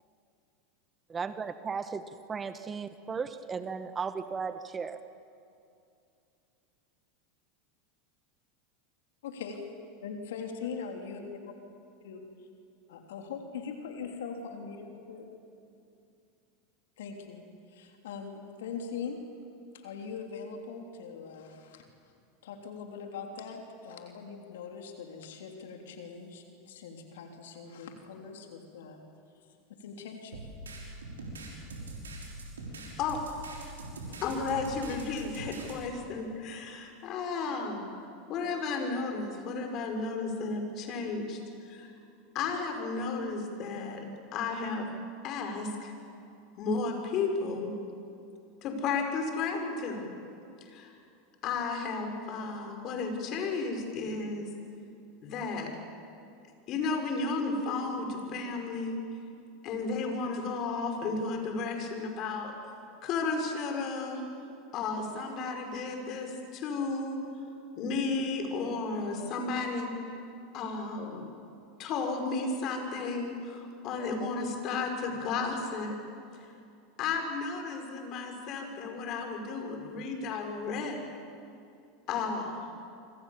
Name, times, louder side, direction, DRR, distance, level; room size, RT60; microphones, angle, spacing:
voice 1, 1.1-5.0, right 5 dB, 25° right, 11 dB, 1.2 m, -36 dB
voice 2, 9.2-9.6 10.0-11.5 12.0-12.2 12.9-15.3 17.0-17.4 17.7-19.2 19.7-21.9 22.4-29.0 29.8-30.5, left 5 dB, 70° left, 3 dB, 3.2 m, -41 dB
sound 1, 30.3-35.7, right 2 dB, 85° right, 5.8 m, -42 dB
voice 3, 34.1-37.8 38.3-41.9 42.3-44.1 44.3-44.9 45.2-45.9 46.6-47.8 48.6-50.1 50.7-50.9 51.4-54.5 55.2-55.7 56.7-59.0 59.6-62.5 63.0-64.2 64.7-67.2 67.8-69.9 70.5-71.2 71.8-76.0 77.0-81.0 82.1-82.6, left 4 dB, 45° left, 4 dB, 5.5 m, -33 dB
27.0 x 25.0 x 7.3 m, 2.6 s
hypercardioid pair, 90°, 0 cm